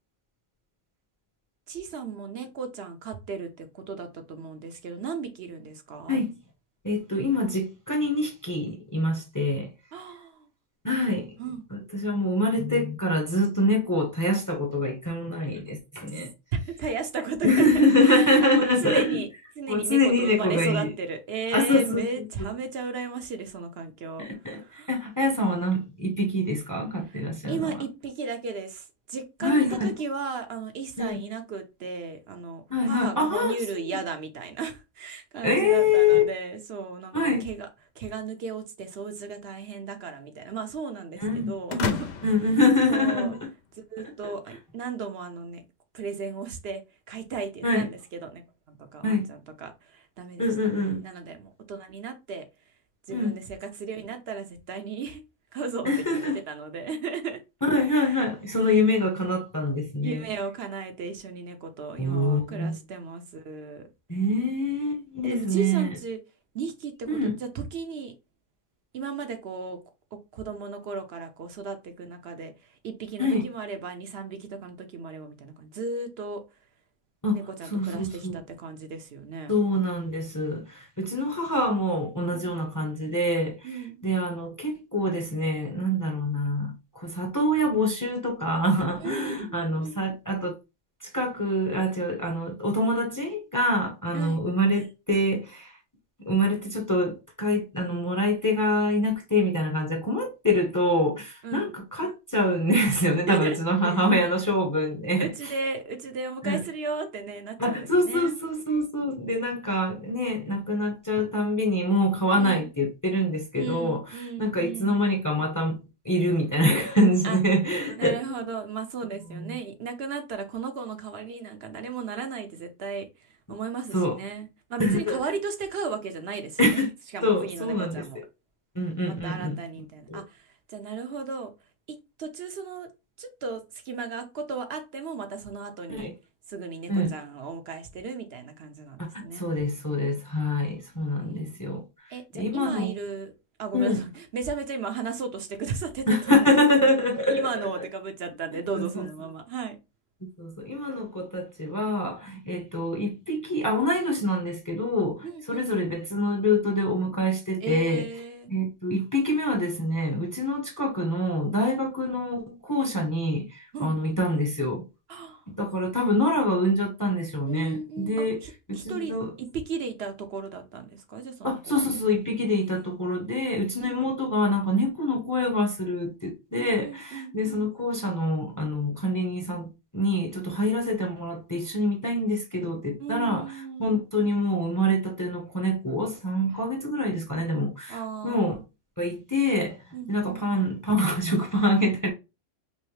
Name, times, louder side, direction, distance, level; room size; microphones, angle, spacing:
voice 1, 1.7-6.2 9.9-10.5 11.4-11.7 16.1-16.2 16.5-19.3 19.6-24.9 27.1-27.2 27.5-37.7 38.0-42.1 42.8-43.3 43.9-45.6 45.9-46.8 47.1-48.4 48.7-52.5 53.1-55.2 55.5-57.4 57.9-58.1 60.0-63.8 65.2-66.2 66.5-68.1 68.9-69.8 70.1-76.4 77.3-79.5 82.3-82.6 83.6-84.0 89.0-90.0 94.1-94.4 101.4-101.7 103.3-103.6 103.9-104.3 105.2-108.4 112.3-112.7 113.6-115.0 117.2-117.4 118.0-126.8 127.1-128.2 129.1-131.5 131.9-132.9 133.2-136.1 136.5-139.5 141.2-141.7 142.1-143.3 143.6-146.5 147.3-149.8 155.2-155.7 157.6-158.5 163.7-163.9 165.1-165.5 167.5-171.9 173.8-174.0 176.5-177.7 183.0-184.0 186.5-186.7 187.9-188.6 189.9-190.5, right 5 dB, 60° right, 0.9 m, -35 dB
voice 2, 6.8-9.7 10.8-16.3 17.4-19.2 19.7-20.9 21.5-22.0 24.2-27.6 29.4-29.9 31.0-31.2 32.7-33.8 35.4-36.2 37.1-37.5 41.2-41.9 42.2-43.4 47.6-47.9 49.0-49.2 50.4-51.0 53.1-53.3 55.8-56.4 57.6-60.2 62.0-62.8 64.1-65.9 67.1-67.3 73.2-73.4 77.2-77.4 77.7-78.4 79.5-83.6 84.0-90.5 91.1-95.8 96.3-105.3 106.4-106.6 107.6-114.0 114.4-115.8 116.0-118.4 119.3-119.6 123.9-124.1 124.8-125.2 126.6-126.9 127.2-128.0 128.7-130.2 135.9-136.1 136.9-137.1 139.1-141.8 142.3-142.9 143.7-144.0 146.1-147.6 148.7-149.0 150.4-158.0 158.5-164.8 165.6-168.4 168.7-169.3 171.4-183.4 183.8-188.6 189.0-189.8 190.1-192.1, left 1 dB, 15° left, 0.8 m, -25 dB
sound 1, 41.7-43.6, left 7 dB, 55° left, 0.5 m, -34 dB
5.4 x 2.1 x 3.1 m
omnidirectional pair, 1.3 m